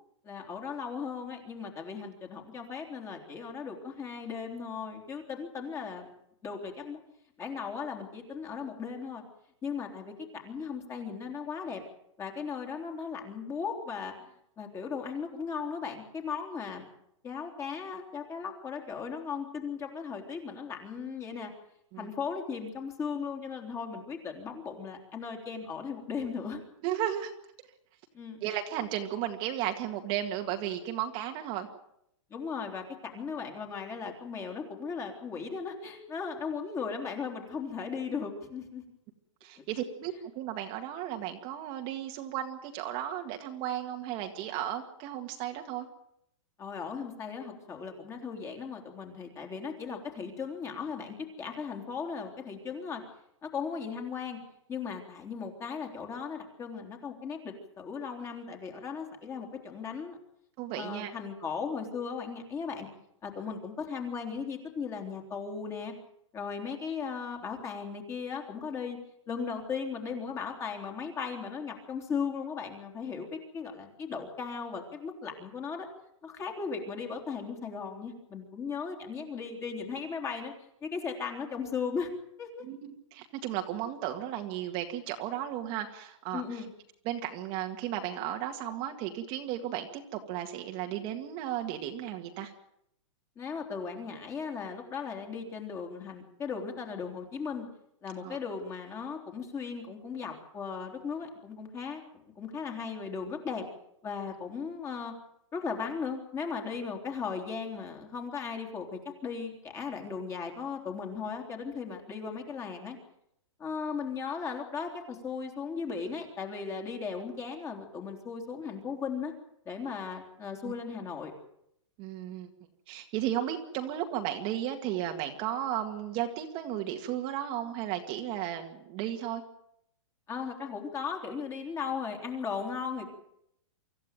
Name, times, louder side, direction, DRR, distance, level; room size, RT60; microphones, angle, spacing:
voice 1, 0.2-6.1 6.4-7.0 7.4-9.2 9.6-11.8 12.2-14.1 14.6-16.9 17.2-21.5 22.0-26.6 27.0-27.1 28.1-28.4 32.3-38.8 46.6-53.0 53.4-54.4 54.7-60.2 60.8-62.9 63.2-65.9 66.3-69.0 69.3-75.9 76.2-80.5 80.8-82.1 82.4-82.7 86.3-86.7 93.4-97.7 98.0-103.6 104.0-105.1 105.5-113.0 113.6-119.3 119.7-121.3 130.3-133.1, left 5 dB, 15° left, 3 dB, 3.5 m, -37 dB
voice 2, 26.8-27.3 28.4-31.7 39.4-45.9 60.6-61.1 82.6-86.6 87.1-92.5 98.2-98.4 120.6-120.7 122.0-122.5 122.9-129.4, right 11 dB, 30° right, 4 dB, 2.0 m, -34 dB
25.0 x 15.0 x 9.2 m, 0.77 s
hypercardioid pair, 150°, 16 cm